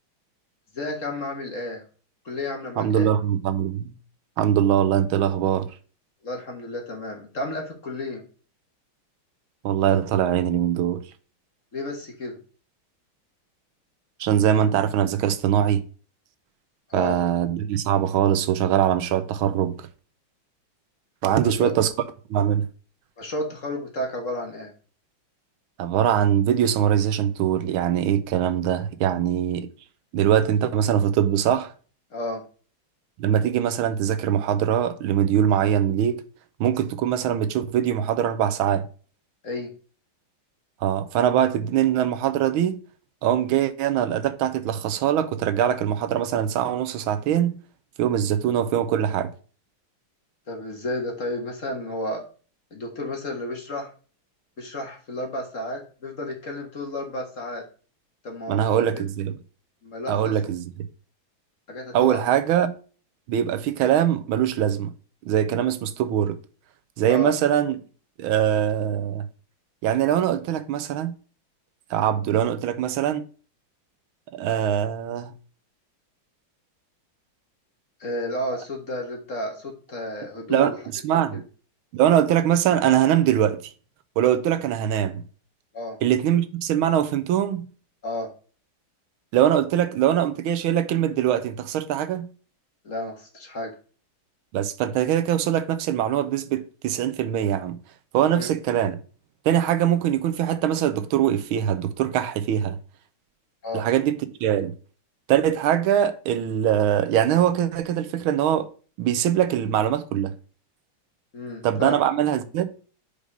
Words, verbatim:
ازيك يا عم، عامل ايه؟ الكلية عاملة الحمد معاك لله ايه؟ كنت عامل الحمد لله والله انت ايه الاخبار. والله الحمد لله تمام. انت عامل ايه في الكلية؟ والله طالع عيني من دول. ليه بس كده؟ عشان زي ما انت عارف انا في ذكاء اصطناعي، اه. فالدنيا صعبة خالص وشغال على مشروع التخرج وعندي شوية مشروع تاسكات بعملها. مشروع التخرج بتاعك عبارة عن ايه؟ عبارة عن فيديو سمرايزيشن تول. يعني ايه الكلام ده؟ يعني دلوقتي انت مثلا في طب، صح؟ اه. لما تيجي مثلا تذاكر محاضرة لمديول معين ليك، ممكن تكون مثلا بتشوف فيديو محاضرة اربع ساعات. اي. اه، فانا بقى تديني من المحاضره دي، اقوم جاي انا الاداه بتاعتي تلخصها لك وترجع لك المحاضره مثلا ساعه ونص، ساعتين، فيهم الزتونه وفيهم كل حاجه. طب ازاي ده؟ طيب مثلا هو الدكتور مثلا اللي بيشرح بيشرح في الاربع ساعات بيفضل يتكلم طول الاربع ساعات. طب ما ما انا هقول هو لك ازاي بقى. هقول ملخص لك ازاي. حاجات اول هتقع. حاجه، بيبقى في كلام ملوش لازمه، زي كلام اسمه ستوب وورد. زي اه. مثلا، آه يعني لو انا قلت لك مثلا يا عبدو، لو انا قلت لك مثلا آه آه، لا الصوت ده اللي انت صوت آه، هدوء لا وحاجات زي اسمعني، كده. لو انا قلت لك مثلا انا هنام دلوقتي، ولو قلت لك انا هنام، اه. الاتنين مش نفس المعنى وفهمتهم. اه. لو انا قلت لك، لو انا قمت جاي شايل لك كلمه دلوقتي، انت خسرت حاجه. لا ما قصدتش حاجة. بس فانت كده كده يوصل لك نفس المعلومه بنسبه تسعين في المية يا عم. فهو نفس مم. الكلام. تاني حاجه، ممكن يكون في حته مثلا الدكتور وقف فيها، الدكتور كح فيها، اه. الحاجات دي بتتشال. تالت حاجه ال يعني هو كده كده الفكره ان هو بيسيب لك المعلومات كلها. امم طب ده انا فاهم. بعملها ازاي؟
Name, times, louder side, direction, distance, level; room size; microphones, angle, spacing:
voice 1, 0.7-1.8 2.2-3.1 6.2-8.2 11.7-12.4 16.9-17.2 21.3-21.7 23.2-24.7 32.1-32.4 39.4-39.7 50.5-52.2 52.7-53.9 54.6-57.6 58.2-59.0 59.8-60.4 61.7-62.2 67.1-67.3 78.0-80.8 81.1-81.4 85.7-86.0 88.0-88.3 92.8-93.7 98.3-98.5 103.6-103.9 111.3-112.0, left 1 dB, 40° left, 1.6 m, -32 dB
voice 2, 2.8-3.9 4.4-5.7 9.6-11.0 14.2-15.8 16.9-19.9 21.2-21.9 22.3-22.7 25.8-29.7 30.1-31.7 33.2-36.2 36.6-38.9 40.8-42.8 43.2-47.6 48.0-49.3 58.5-59.4 60.1-60.9 61.9-62.7 63.3-64.9 65.2-66.4 67.0-67.8 68.2-69.3 69.8-71.1 71.9-73.2 74.3-75.3 80.5-81.4 81.9-83.7 84.2-85.2 86.0-87.7 89.3-92.3 94.5-97.8 98.1-99.0 99.4-102.8 103.7-104.2 104.4-104.7 105.3-108.7 109.0-110.3 111.6-112.6, right 10 dB, 85° right, 1.5 m, -22 dB
5.1 x 5.0 x 5.2 m
omnidirectional pair, 2.2 m